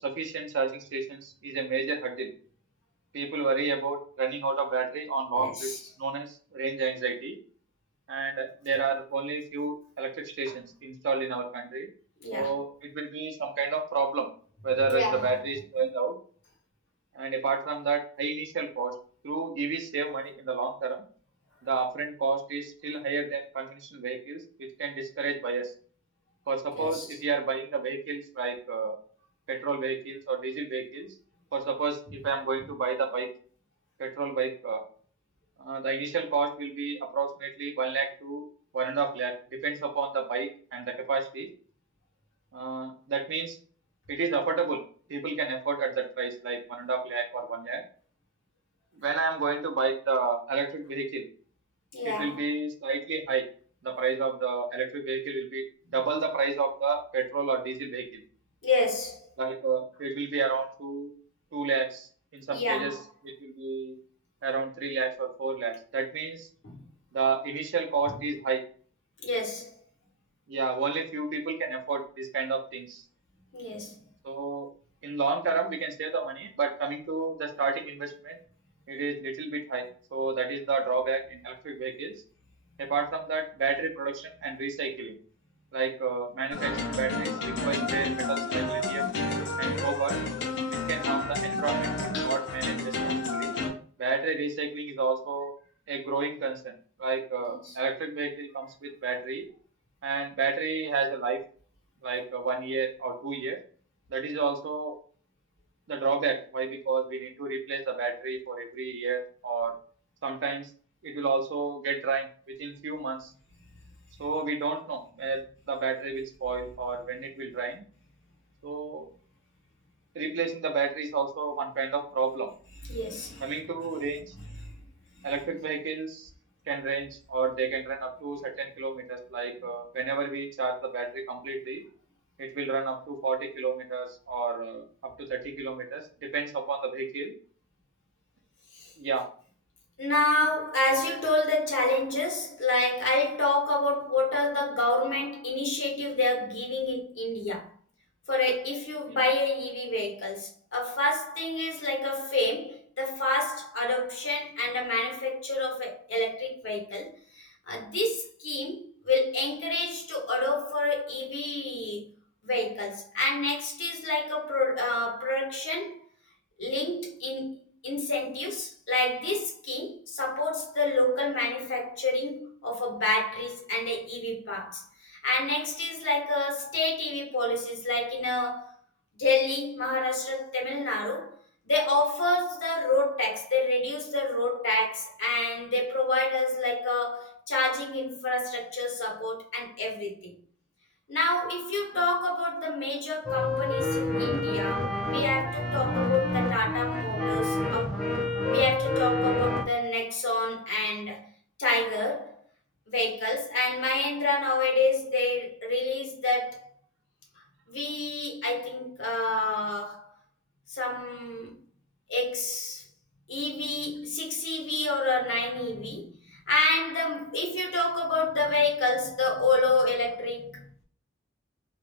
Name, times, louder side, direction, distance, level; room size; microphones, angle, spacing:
voice 1, 0.0-2.3 3.1-5.7 6.0-7.4 8.1-11.9 12.3-12.7 12.9-14.3 14.6-16.1 17.1-18.9 19.2-21.0 21.6-25.7 26.5-29.0 29.5-31.1 31.5-33.3 34.0-34.8 35.6-38.4 38.7-41.5 42.5-43.6 44.1-44.8 45.1-47.8 49.0-51.2 52.0-53.4 53.8-55.6 55.9-58.2 59.4-61.1 61.5-62.9 63.2-64.0 64.4-66.5 67.1-68.6 70.5-73.0 74.2-74.7 75.0-78.4 78.9-79.8 80.1-82.1 82.8-85.2 85.7-89.1 89.6-90.2 90.7-91.9 92.2-93.5 94.0-95.5 95.9-99.5 100.0-101.4 102.0-103.6 104.1-104.9 105.9-109.8 110.2-110.7 111.0-113.3 114.2-117.8 118.6-119.1 120.2-122.5 123.4-124.3 125.2-126.3 126.7-131.8 132.4-134.8 135.2-137.3 139.0-139.3 140.9-141.0, right 4 dB, 75° right, 0.5 m, -30 dB
voice 2, 5.3-5.8 12.2-12.5 14.9-15.3 26.7-27.0 51.9-52.4 58.6-59.3 62.5-63.0 66.6-66.8 69.2-69.7 73.5-74.0 97.4-97.7 122.9-123.6 138.8-138.9 140.0-147.7 148.3-162.0 162.4-166.0 166.6-167.5 167.8-178.7 179.2-181.3 181.6-190.3 191.1-198.1 198.5-201.3 201.6-202.3 202.9-206.7 207.7-210.1 210.7-211.6 212.1-212.8 213.3-220.8, left 2 dB, 90° left, 0.8 m, -28 dB
sound 1, 86.5-93.7, left 2 dB, 65° left, 0.5 m, -30 dB
sound 2, 193.2-199.6, left 2 dB, ahead, 0.4 m, -29 dB
2.3 x 2.0 x 3.2 m
head